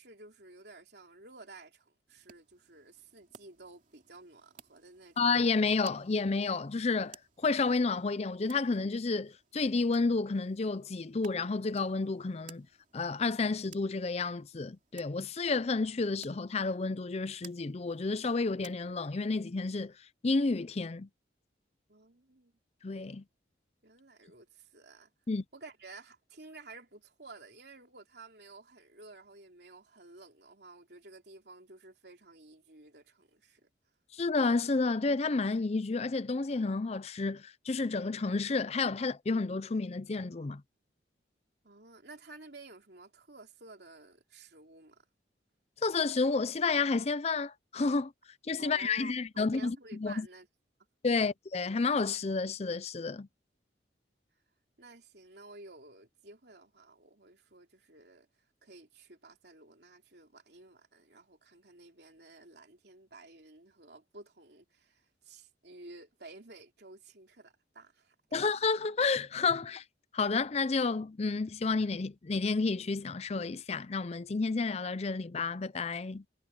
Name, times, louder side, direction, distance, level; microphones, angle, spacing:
voice 1, 0.0-5.2 21.9-22.5 23.8-25.1 25.5-33.7 41.6-45.0 48.6-50.5 54.8-58.3 58.6-68.2, right 3 dB, 60° right, 3.6 m, -53 dB
sound 1, 2.1-19.5, right 7 dB, 45° right, 2.9 m, -60 dB
voice 2, 5.2-12.7 12.9-19.9 20.2-21.1 22.8-23.2 25.3-25.4 34.1-40.6 45.8-48.1 48.5-49.8 50.0-50.3 51.0-53.3 68.3-69.8 70.1-76.2, left 4 dB, 35° left, 0.5 m, -30 dB
head